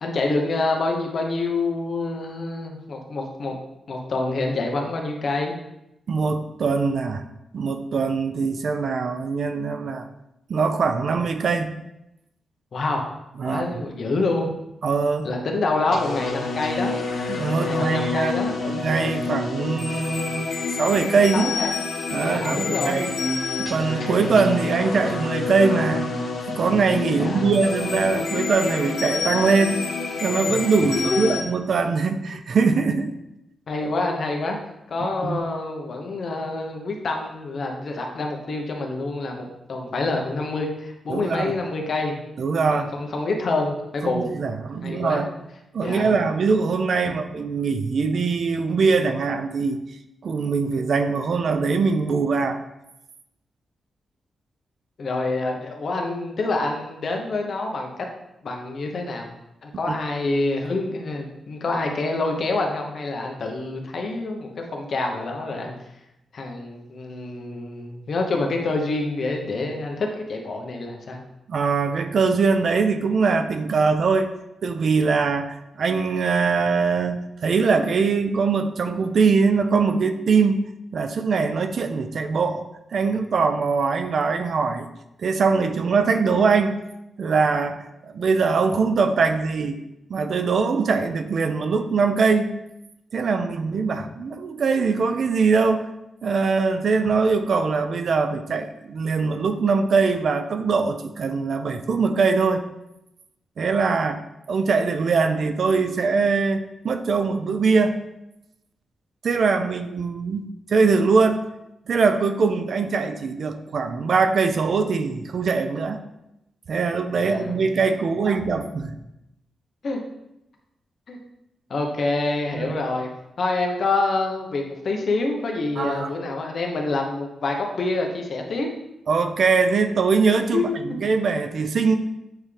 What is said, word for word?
Anh chạy được ờ, bao nhiêu bao nhiêu một một một một tuần thì anh chạy bao bao nhiêu cây? Một tuần à? Một tuần thì xem nào, nhân xem nào, nó khoảng năm mươi cây. Wow, quá Đó. dữ luôn. ờ Là tính đâu đó một ngày năm cây đó, một ngày năm ngày cây đó. một ngày khoảng sáu bảy cây chứ. Sáu cây. Đó, Dạ đúng một ngày. rồi. Còn cuối tuần thì anh chạy mười cây mà, có ngày nghỉ hôm Dạ. kia, nên ra là cuối tuần này phải chạy tăng lên cho nó vẫn đủ số lượng một tuần. Hay quá anh, hay quá. Có vẫn ờ, quyết tâm là đặt ra mục tiêu cho mình luôn là một tuần phải là năm mươi, bốn Đúng mươi rồi, mấy năm mươi cây, đúng rồi, không không ít hơn, phải không thể bù. giảm, Hay đúng rồi. quá. Có nghĩa Dạ. là ví dụ hôm nay mà mình nghỉ đi uống bia chẳng hạn, thì cùng mình phải dành một hôm nào đấy mình bù vào. Rồi ờ, của anh tức là anh đến với nó bằng cách bằng như thế nào? Anh có ai hướng có ai kéo lôi kéo anh không, hay là anh tự thấy một cái phong trào nào đó rồi anh thằng ừm, nói chung là cái cơ duyên để để anh thích cái chạy bộ này là sao? À, cái cơ duyên đấy thì cũng là tình cờ thôi, tự vì là anh à, thấy là cái có một trong công ty ấy, nó có một cái team là suốt ngày nói chuyện để chạy bộ. Thế anh cứ tò mò, anh vào anh hỏi, thế xong thì chúng nó thách đố anh là bây giờ ông không tập tành gì mà tôi đố ông chạy được liền một lúc năm cây. Thế là mình mới bảo năm cây thì có cái gì đâu. Ờ, thế nó yêu cầu là bây giờ phải chạy liền một lúc năm cây và tốc độ chỉ cần là bảy phút một cây thôi. Thế là ông chạy được liền thì tôi sẽ mất cho ông một bữa bia. Thế là mình chơi thử luôn. Thế là cuối cùng anh chạy chỉ được khoảng ba cây số thì không chạy được nữa. Thế là lúc đấy anh mới cay cú anh tập. Ok, hiểu rồi. Thôi em có việc một tí xíu, có gì à, bữa nào anh em mình làm một vài cốc bia rồi chia sẻ tiếp. Ok, thế tối nhớ chụp ảnh cái bể thủy sinh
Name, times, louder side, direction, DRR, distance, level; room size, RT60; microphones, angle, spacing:
voice 1, 0.0-3.6 3.9-5.6 12.7-13.0 13.4-14.5 15.2-16.9 17.5-18.5 21.3-21.7 22.2-23.0 27.1-27.5 30.9-31.3 33.7-34.6 34.9-42.1 42.7-44.3 44.8-45.2 45.8-46.2 47.0-47.1 55.0-57.9 58.4-59.3 59.6-65.7 66.3-71.2 117.1-117.6 119.8-120.0 121.1-121.2 121.7-123.1 123.4-128.7 130.5-131.0, left 2 dB, 45° left, 2 dB, 0.9 m, -27 dB
voice 2, 6.1-7.2 7.5-10.1 10.5-11.7 13.4-13.8 14.8-15.3 17.3-18.3 18.6-20.5 20.8-21.5 22.1-23.2 23.6-26.1 26.5-29.8 30.2-33.1 35.2-35.4 41.1-41.5 42.4-42.9 44.0-45.2 45.7-49.8 50.2-52.6 59.9-60.0 71.5-74.3 74.6-80.6 80.9-82.6 82.9-84.9 85.2-86.8 87.2-89.8 90.1-92.5 93.1-95.9 96.2-102.6 103.6-104.2 104.5-108.0 109.2-111.4 111.9-116.0 116.7-118.9 122.5-122.8 125.8-126.1 129.1-132.0, right 4 dB, 50° right, 8 dB, 0.4 m, -22 dB
sound 1, 15.9-31.4, left 4 dB, 80° left, 1.0 m, -28 dB
8.9 x 3.5 x 3.3 m, 0.88 s
wide cardioid pair, 175°, 0 cm